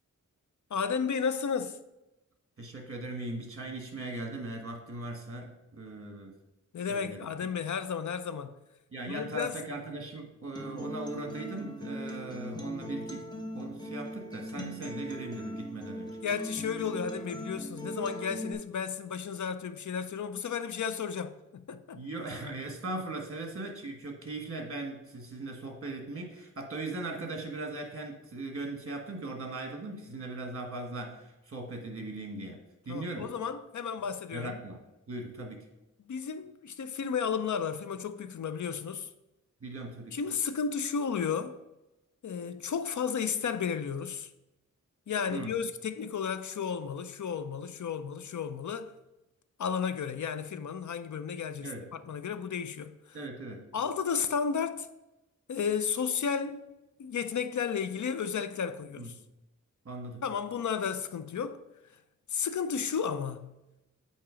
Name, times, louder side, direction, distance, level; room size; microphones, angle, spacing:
voice 1, 0.7-1.8 6.7-8.5 9.1-9.6 16.2-22.0 32.9-34.6 36.0-39.1 40.1-41.6 42.2-44.3 45.1-48.9 49.6-53.2 53.7-54.9 55.5-56.7 57.0-59.2 60.2-61.6 62.3-63.6, left 6 dB, 65° left, 0.5 m, -33 dB
voice 2, 2.6-6.3 6.9-7.5 8.9-16.2 21.9-33.3 34.3-35.7 39.6-40.2 45.3-45.6 51.6-51.9 53.1-53.7 59.0-59.2 59.8-60.2, right 2 dB, 45° right, 1.4 m, -39 dB
Acoustic guitar, 10.5-18.5, equal, 15° left, 1.1 m, -40 dB
8.6 x 2.9 x 4.9 m
wide cardioid pair, 90°, 32 cm